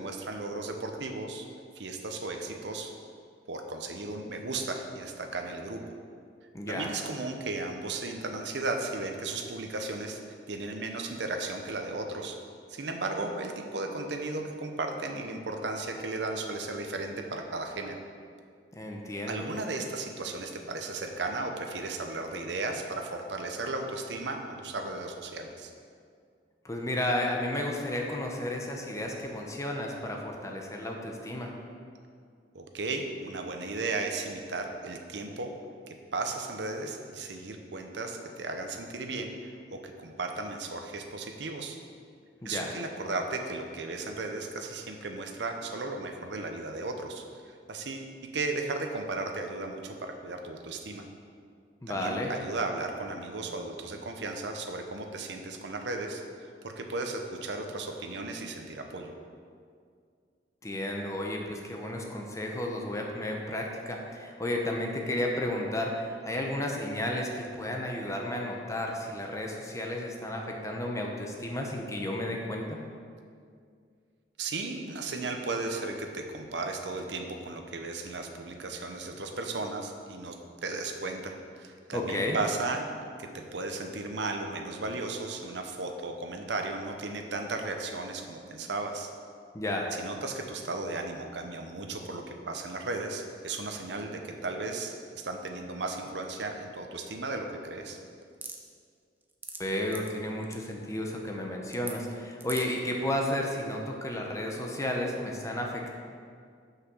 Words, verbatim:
muestran logros deportivos, fiestas o éxitos por conseguir un me gusta y destacar en el grupo. También es Ya. común que ambos sientan ansiedad si ven que sus publicaciones tienen menos interacción que la de otros. Sin embargo, el tipo de contenido que comparten y la importancia que le dan suele ser diferente para cada género. Entiendo. ¿Alguna de estas situaciones te parece cercana o prefieres hablar de ideas para fortalecer la autoestima en tus redes sociales? Pues mira, a mí me gustaría conocer esas ideas que mencionas para fortalecer la autoestima. Ok, una buena idea es imitar el tiempo que pasas en redes y seguir cuentas que te hagan sentir bien o que compartan mensajes positivos. Es útil Ya. acordarte que lo que ves en redes casi siempre muestra solo lo mejor de la vida de otros. Así, y que dejar de compararte ayuda mucho para cuidar tu autoestima. También Vale. ayuda a hablar con amigos o adultos de confianza sobre cómo te sientes con las redes, porque puedes escuchar otras opiniones y sentir apoyo. Entiendo, oye, pues qué buenos consejos, los voy a poner en práctica. Oye, también te quería preguntar, ¿hay algunas señales que puedan ayudarme a notar si las redes sociales están afectando mi autoestima sin que yo me dé cuenta? Sí, una señal puede ser que te compares todo el tiempo con lo que ves en las publicaciones de otras personas y no te des cuenta. Ok, También pasa que te puedes sentir mal o menos valioso si una foto o comentario no tiene tantas reacciones como pensabas. Si ya, notas que tu estado de ánimo cambia mucho por lo que pasa en las redes, es una señal de que tal vez están teniendo más influencia en tu autoestima de lo que crees. pero tiene mucho sentido eso que me mencionas. Oye, ¿y qué puedo hacer si noto que las redes sociales me están afectando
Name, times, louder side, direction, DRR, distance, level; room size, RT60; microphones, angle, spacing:
voice 1, 0.0-1.5 1.7-2.9 3.5-5.8 6.7-10.2 10.5-12.4 12.7-18.0 19.3-25.7 32.5-35.5 35.9-41.8 42.4-51.0 51.9-59.1 74.4-80.4 80.6-82.9 83.2-89.1 90.0-98.0, right 3 dB, 70° right, 4 dB, 0.8 m, -35 dB
voice 2, 6.5-6.9 18.8-19.5 26.6-31.5 42.4-42.7 51.8-52.3 60.6-72.8 81.9-82.4 89.5-89.9 99.6-105.9, left 1 dB, 15° left, 0 dB, 0.8 m, -32 dB
sound 1, 98.4-98.6 99.2-99.6 99.9-100.1 100.4-100.6 101.7-101.9 102.4-102.8, right 3 dB, 10° right, 0.6 m, -40 dB
6.7 x 5.7 x 6.1 m, 2.2 s
head